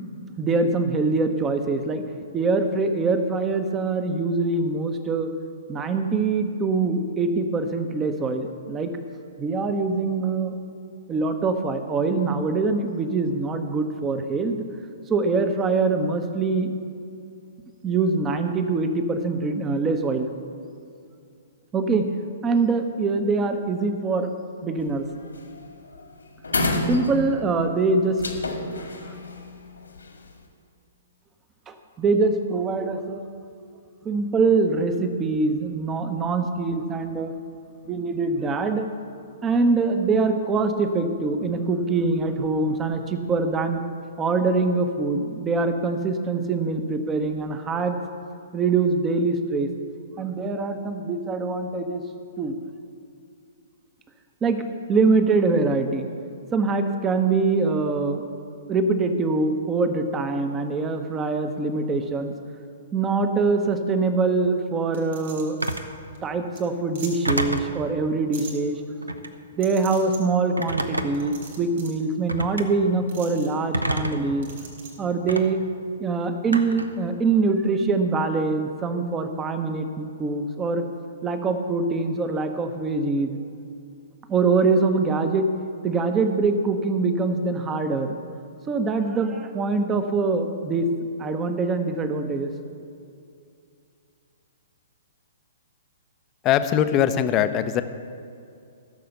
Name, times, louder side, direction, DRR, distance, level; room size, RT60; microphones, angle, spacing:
voice 1, 0.4-2.0 2.3-5.3 5.7-8.9 9.4-10.5 11.1-14.6 15.1-16.7 17.8-20.3 21.7-22.1 22.4-24.3 24.6-25.1 26.9-28.2 29.1-29.2 31.7-33.2 34.0-37.3 37.8-38.9 39.4-43.8 44.2-48.0 48.5-49.7 50.2-52.0 52.4-52.6 54.4-56.1 56.5-58.2 58.7-62.3 62.9-65.6 66.2-68.8 69.6-74.5 75.0-75.6 76.0-80.8 81.2-83.4 84.3-85.5 85.8-88.2 88.7-90.9 91.2-92.5, right 3 dB, 15° right, 7 dB, 0.9 m, -24 dB
sound 1, 24.8-25.0 25.4-25.6 25.9-26.0 26.4-27.6 28.2-30.2, left 2 dB, 75° left, 1.8 m, -28 dB
sound 2, 64.9-65.7 66.1-66.2 66.5-66.6 66.9-67.1 68.3-68.5 69.6-70.2 71.1-72.0 73.1-73.5 74.4-74.9, right 6 dB, 55° right, 3.3 m, -41 dB
Telephone, 65.6-65.9 67.2-67.8 69.0-69.4 70.6-71.3 72.3-72.7 73.7-74.3 75.3-75.4 76.5-76.9, right 1 dB, 85° right, 0.8 m, -27 dB
voice 2, 96.4-97.8, left 10 dB, 25° left, 10 dB, 0.7 m, -21 dB
15.5 x 6.8 x 6.6 m, 2.5 s
figure-of-eight pair, 115°, 0 cm